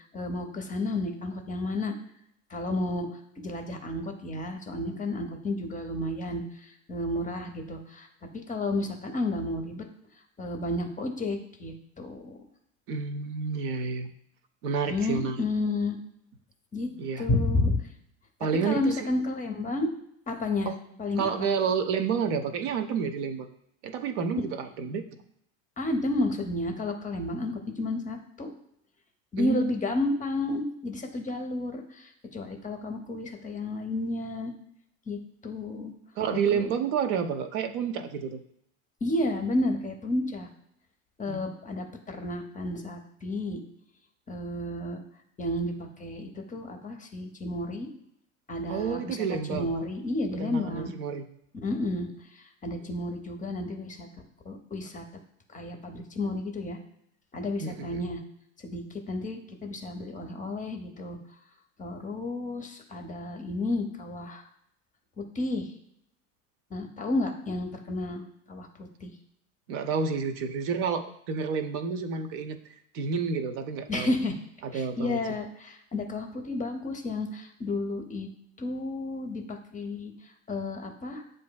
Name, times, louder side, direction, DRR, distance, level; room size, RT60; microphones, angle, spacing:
voice 1, 0.1-1.9 2.5-3.1 3.4-6.4 6.9-8.1 8.5-9.8 10.4-12.4 14.9-16.0 16.7-16.9 17.2-17.8 18.6-19.9 20.3-20.7 21.0-21.3 25.8-27.5 27.8-28.5 29.3-34.5 35.1-35.9 36.3-36.7 39.0-40.5 41.2-43.6 44.3-45.0 45.4-47.9 48.5-49.2 49.5-50.9 51.6-52.1 52.6-54.1 54.5-55.0 55.5-56.8 57.3-58.2 58.6-61.2 61.8-64.4 65.2-65.7 66.7-68.2 68.5-69.1 73.9-74.3 74.7-78.3 78.6-80.1 80.5-81.2, left 2 dB, 20° left, 4 dB, 0.6 m, -31 dB
voice 2, 12.9-14.1 14.6-15.4 16.9-17.3 18.4-19.1 20.7-20.8 21.2-23.5 23.8-25.0 29.4-29.7 36.2-38.4 41.3-41.5 48.7-49.7 50.4-51.3 57.6-58.1 69.7-72.6 72.9-74.1 74.6-75.2, right 6 dB, 70° right, 7 dB, 0.6 m, -30 dB
7.5 x 2.6 x 2.2 m, 0.73 s
hypercardioid pair, 85°, 38 cm